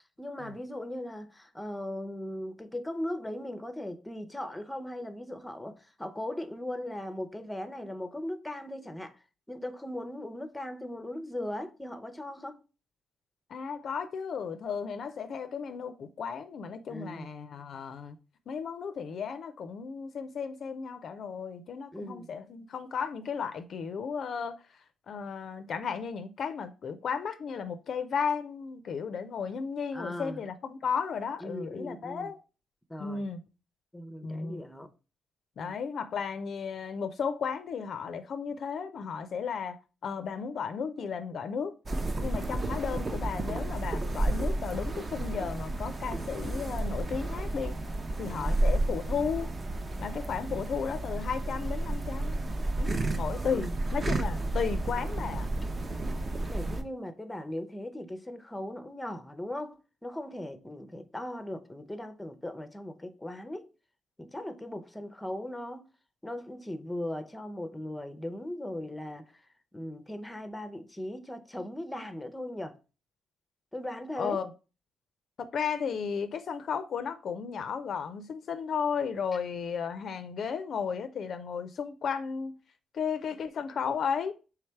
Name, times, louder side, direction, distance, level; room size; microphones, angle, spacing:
voice 1, 0.2-9.2 9.5-12.6 16.9-17.3 21.9-22.3 29.9-30.4 31.4-32.3 32.9-33.3 33.9-34.9 35.6-35.8 48.2-48.6 53.5-53.8 56.5-59.8 60.0-63.7 64.2-65.9 66.2-69.4 69.7-72.7 73.7-74.4, left 1 dB, 10° left, 0.6 m, -38 dB
voice 2, 13.5-18.2 18.5-24.6 25.1-32.4 33.0-33.4 34.2-34.6 35.6-41.7 42.2-47.8 48.2-49.5 50.0-52.4 52.8-55.5 74.2-74.5 75.4-82.6 82.9-84.3, left 6 dB, 60° left, 0.4 m, -34 dB
sound 1, 41.9-56.8, right 2 dB, 30° right, 0.6 m, -31 dB
3.4 x 3.2 x 4.4 m
cardioid pair, 90°, 0 cm